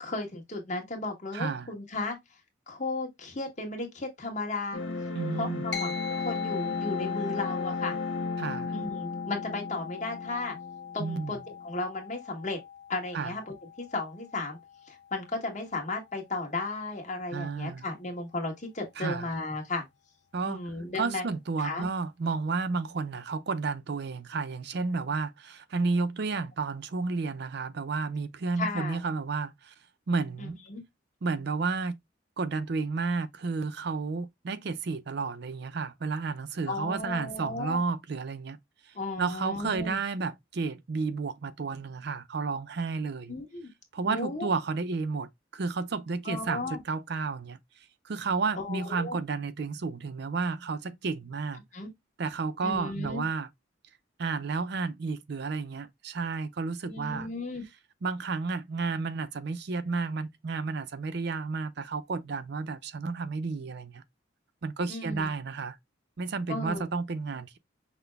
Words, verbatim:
เคยถึงจุดนั้นจะบอกเลยค่คุณะ คะ โคตรเครียดเลยไม่ได้เครียดธรรมดา อืเพราะความหวังทุกคนอยู่ ม อยู่ในมือเราอะค่ะ ค่อืะ ม มันจะไปต่อไม่ได้ถ้าตรงพรอเจกต์ของเรามันไม่สำเร็จ อะไรอยค่า่งเงี้ยค่ะ พะ รอเจกต์ที่ สอง ที่ สาม มันก็จะไม่สามารถไปต่อได้ อะไรออย่างเงี้ยค่ะ ในมุมของเราที่เจอะ คเจ่อมาะ อะค่ะ ก็ อืม ดัก็งนั้น ส่วนตัวคก็ะ? มองว่าบางคนน่ะเขากดดันตัวเองค่ะ อย่างเช่น แบบว่า อันนี้ยกตัวอย่างตอนช่วงเรียนนะคะ แบบว่ามีเพื่อนค่คนที่ะ เขาแบบว่า เหมือน อือฮึ เหมือนแบบว่ากดดันตัวเองมาก คือเขาได้เกรด สี่ ตลอด ไรเงี้ยค่ะ เวลาอ่านหนังสืออ๋เขาก็จะอ่าน สอง รออ บ หรืออะไรเงี้ย อ๋แล้วเขาเคยไดอ ้แบบเกรด B+ มาตัวหนึ่งอะค่ะ เขาร้องไห้เลย อืม เพราะโวอ่้! าทุกตัวเขาได้ A หมด คือเขาจบด้วยเกรด สามจุดเก้าเก้า อย่างเงี้ย คือเขาอะอ๋มีความกอ ดดันในตัวเองสูง ถึงแม้ว่าเขาจะเก่งมาก อือฮึ แต่เขาอก็แบบืม ว่าอ่านแล้วอ่านอีก หรืออะไรอย่างเงี้ย ใช่ ก็รู้สึอืกว่า ม บางครั้งอะงานมันอาจจะไม่เครียดมาก มัน งานมันอาจจะไม่ได้ยากมาก แต่เขากดดันว่าแบบฉันต้องทำให้ดี อะไรเงี้ย มันก็อืเครียดได้ม นะคะ ไม่จำเปเ็นว่าจะออ ต้องเป็นงานที่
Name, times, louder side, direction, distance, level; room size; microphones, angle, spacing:
voice 1, 0.0-2.2 2.7-4.8 5.3-5.9 6.2-8.0 8.7-10.6 10.9-11.4 11.6-12.6 12.9-14.6 14.9-19.8 20.4-21.3 21.6-21.9 28.6-29.0 30.4-30.8 36.7-37.8 38.9-40.0 43.3-43.7 44.0-44.5 46.2-46.8 48.6-49.2 51.7-51.9 52.6-53.2 56.8-57.6 64.9-65.3 66.5-66.8, left 2 dB, 40° left, 1.4 m, -34 dB
voice 2, 1.3-1.7 5.1-5.6 8.4-8.7 11.0-11.4 13.1-13.3 17.3-17.8 19.0-19.3 20.3-20.6 21.0-29.7 30.1-30.6 31.2-31.9 32.4-38.6 38.9-43.4 43.9-47.6 48.0-51.6 52.2-53.5 54.2-57.3 58.0-64.0 64.6-65.8 66.2-67.6, right 4 dB, 60° right, 0.5 m, -32 dB
sound 1, 4.7-11.7, left 2 dB, 90° left, 1.1 m, -36 dB
sound 2, 5.7-15.4, left 8 dB, 60° left, 0.6 m, -39 dB
5.8 x 2.1 x 3.3 m
head